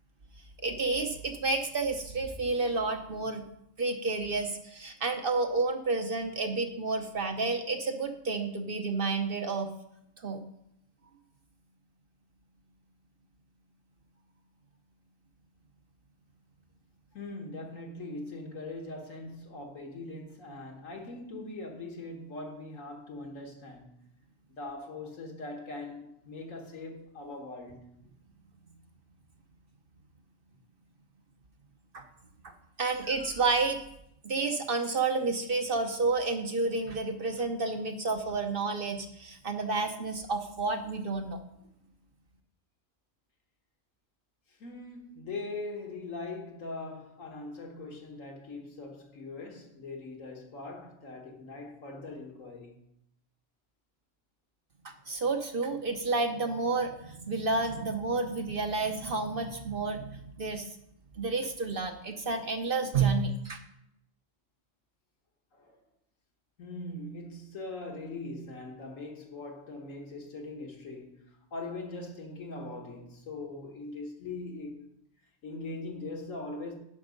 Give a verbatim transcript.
It is. It makes the history feel a lot more precarious and our own present a bit more fragile. It's a good thing to be reminded of, though. Hmm, definitely, it's encourage a sense of vigilance, and I think to we appreciate what we have to understand the forces that can make us save our world. And it's why these unsolved mysteries are so enduring. They represent the limits of our knowledge and the vastness of what we don't know. Hmm, they re- like the unanswered question that keeps us curious. They read a spark that ignite further inquiry. So true. It's like the more we learn, the more we realize how much more there's there is to learn. It's an endless journey. Hmm, it's a release and the makes what uh, makes studying history or even just thinking about it. So intensely e- engaging. There's always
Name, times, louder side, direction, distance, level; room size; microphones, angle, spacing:
voice 1, 0.6-3.4 3.8-9.7 10.2-10.4 31.9-32.0 32.4-32.5 32.8-33.8 34.2-41.4 54.8-60.7 61.2-63.6, right 3 dB, 50° right, 0.9 m, -30 dB
voice 2, 17.1-24.0 24.5-28.0 44.5-52.8 65.5-65.8 66.6-74.9 75.4-76.7, left 2 dB, 75° left, 1.9 m, -41 dB
10.5 x 6.0 x 5.2 m
omnidirectional pair, 1.4 m